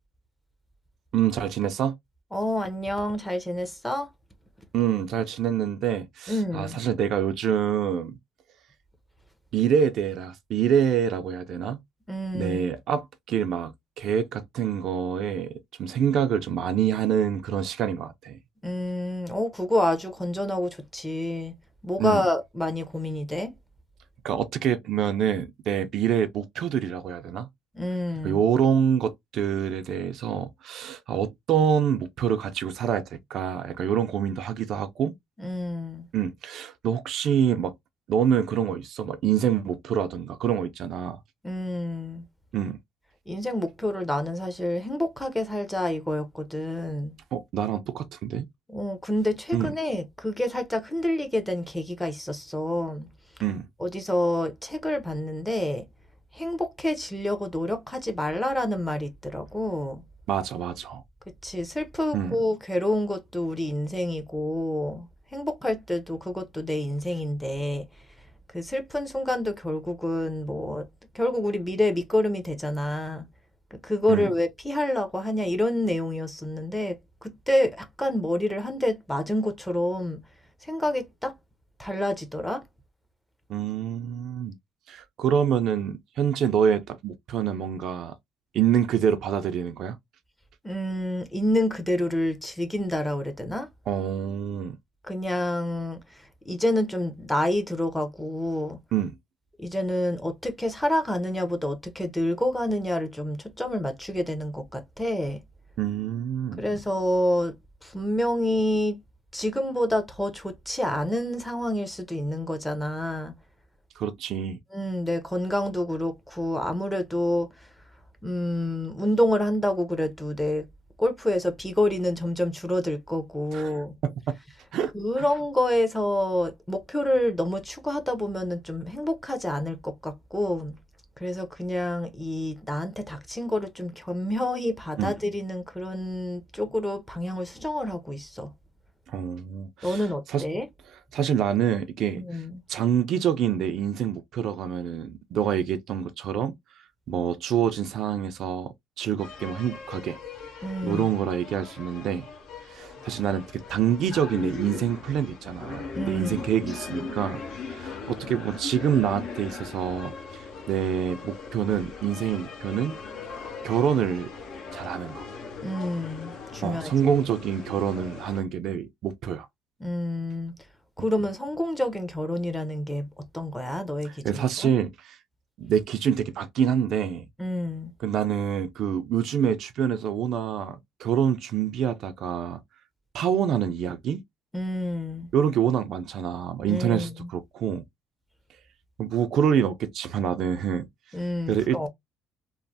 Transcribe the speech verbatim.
음, 잘 지냈어? 어, 안녕. 잘 지냈어? 음, 잘 지냈는데, 아, 응, 사실 내가 요즘 미래에 대해, 미래라고 해야 되나? 응, 내 앞길 막 계획 같은 거에 좀 생각을 좀 많이 하는 그런 시간인 것 같아. 응. 어, 그거 아주 건전하고 좋지. 음, 뭐가 많이 고민이 돼? 그러니까 어떻게 보면은 내 미래 목표들이라고 해야 되나? 응, 요런 것들에 대해서 아, 어떤 목표를 가지고 살아야 될까? 약간 요런 고민도 하기도 하고, 응. 음, 너 혹시 막 너는 그런 거 있어? 막 인생 목표라든가 그런 거 있잖아. 응. 음, 인생 목표를 나는 사실 행복하게 살자 이거였거든. 어, 나랑 똑같은데? 어, 근데 음, 최근에 그게 살짝 흔들리게 된 계기가 있었어. 음, 어디서 책을 봤는데 행복해지려고 노력하지 말라라는 말이 있더라고. 맞아, 맞아. 그치. 음, 슬프고 괴로운 것도 우리 인생이고, 행복할 때도 그것도 내 인생인데, 그 슬픈 순간도 결국은 뭐, 결국 우리 미래의 밑거름이 되잖아. 그- 그거를 음, 왜 피하려고 하냐, 이런 내용이었었는데, 그때 약간 머리를 한 대 맞은 것처럼 생각이 딱 달라지더라? 음. 그러면은 현재 너의 딱 목표는 뭔가 있는 그대로 받아들이는 거야? 음, 있는 그대로를 즐긴다라 그래야 되나? 어, 그냥, 이제는 좀 나이 들어가고, 음, 이제는 어떻게 살아가느냐보다 어떻게 늙어가느냐를 좀 초점을 맞추게 되는 것 같아. 음, 그래서 분명히 지금보다 더 좋지 않은 상황일 수도 있는 거잖아. 그렇지. 음, 내 건강도 그렇고, 아무래도, 음, 운동을 한다고 그래도 내 골프에서 비거리는 점점 줄어들 거고, 그런 거에서 목표를 너무 추구하다 보면은 좀 행복하지 않을 것 같고, 그래서 그냥 이 나한테 닥친 거를 좀 겸허히 음, 받아들이는 그런 쪽으로 방향을 수정을 하고 있어. 어, 너는 사실, 어때? 사실 나는 이게 음, 장기적인 내 인생 목표라고 하면은 너가 얘기했던 것처럼 뭐 주어진 상황에서 즐겁게 뭐 행복하게 음, 이런 거라 얘기할 수 있는데 사실 나는 되게 단기적인 내 인생 플랜도 있잖아. 내 인생 음, 계획이 있으니까 어떻게 보면 지금 나한테 있어서 내 목표는 인생의 목표는 결혼을 잘하는 거. 음, 어, 중요하지. 성공적인 결혼을 하는 게 내 목표야. 음, 그러면 성공적인 결혼이라는 게 어떤 거야? 너의 기준에서? 사실 내 기준이 되게 맞긴 한데 음, 그 나는 그 요즘에 주변에서 워낙 결혼 준비하다가 파혼하는 이야기? 음, 이런 게 워낙 많잖아. 막 인터넷에도 음, 그렇고. 뭐 그럴 리는 없겠지만 나는 음, 그래 일, 그럼.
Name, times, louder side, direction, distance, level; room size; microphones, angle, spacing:
voice 1, 1.1-1.9 4.7-8.2 9.5-11.8 12.3-18.4 22.0-22.2 24.2-27.5 28.2-35.1 36.1-37.7 38.1-41.2 42.5-42.8 47.3-48.5 49.5-49.7 53.4-53.7 60.3-61.0 62.1-62.4 74.1-74.3 83.5-84.5 84.9-88.2 88.5-90.0 93.9-94.8 98.9-99.1 105.8-106.6 114.0-114.6 123.5-123.7 124.0-124.4 124.7-125.3 135.0-135.1 139.1-140.0 140.3-140.4 141.1-142.2 142.7-146.6 147.1-150.2 150.8-152.3 152.7-157.4 157.7-163.0 163.6-164.3 164.7-165.2 166.6-169.5 174.0-174.9 175.6-177.3 178.0-182.6 183.1-184.2 185.3-187.8 189.0-190.9 191.5-191.9, right 8 dB, 60° right, 0.4 m, -26 dB
voice 2, 2.3-4.1 6.3-6.8 12.1-12.7 18.6-21.5 21.8-23.5 27.7-28.4 35.4-36.1 41.4-42.2 43.3-47.1 48.7-53.1 53.8-55.9 56.3-60.0 61.4-65.1 65.3-67.9 68.5-70.9 71.1-73.3 73.7-80.2 80.6-81.3 81.8-82.6 90.6-93.7 95.0-98.8 99.6-105.4 106.6-107.5 107.8-109.0 109.3-113.3 114.7-117.7 118.2-120.7 121.0-124.0 124.9-130.8 131.2-138.5 139.8-140.7 142.2-142.6 150.6-151.1 155.9-156.4 157.0-157.1 165.6-167.1 169.8-170.5 171.0-173.1 173.3-174.7 177.4-177.9 184.5-185.3 186.7-187.3 191.1-191.9, left 1 dB, 5° left, 0.6 m, -28 dB
sound 1, 149.2-168.4, left 4 dB, 70° left, 1.0 m, -39 dB
3.0 x 2.0 x 2.6 m
cardioid pair, 115°, 0 cm